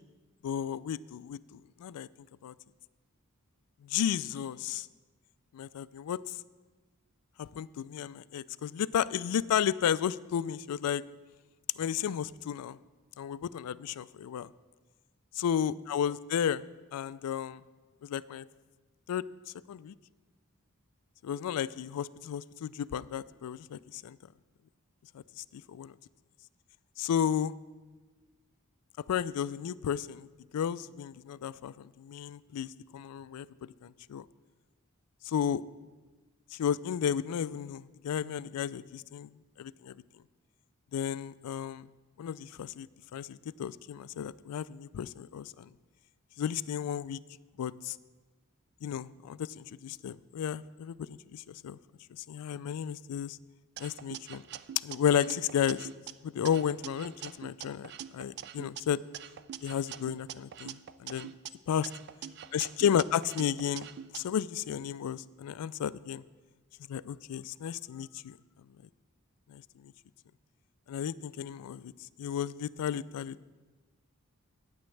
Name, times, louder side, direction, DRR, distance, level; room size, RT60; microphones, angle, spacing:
voice 1, 0.4-2.1 2.4-2.5 3.8-4.9 5.5-6.2 7.4-11.0 11.8-12.8 13.2-14.5 15.4-16.6 16.9-17.6 18.0-18.4 19.1-19.2 19.7-19.9 21.2-24.2 25.1-25.9 27.0-27.5 29.1-30.3 30.5-33.5 33.8-34.2 35.3-35.6 36.5-39.3 39.6-40.0 40.9-41.9 42.2-42.9 43.1-45.7 46.4-47.2 47.6-48.0 48.8-51.8 52.1-53.4 53.8-54.4 54.8-55.9 56.2-59.0 59.6-61.3 61.7-61.9 62.5-63.9 64.1-66.2 66.9-68.4 69.5-69.9 70.9-71.9 72.2-73.4, left 8 dB, 85° left, 18 dB, 0.3 m, -33 dB
sound 1, 53.8-56.1 56.5-58.8 59.1-61.5 61.8-64.2, right 10 dB, 50° right, 0.3 m, -44 dB
15.5 x 9.4 x 3.3 m, 1.3 s
head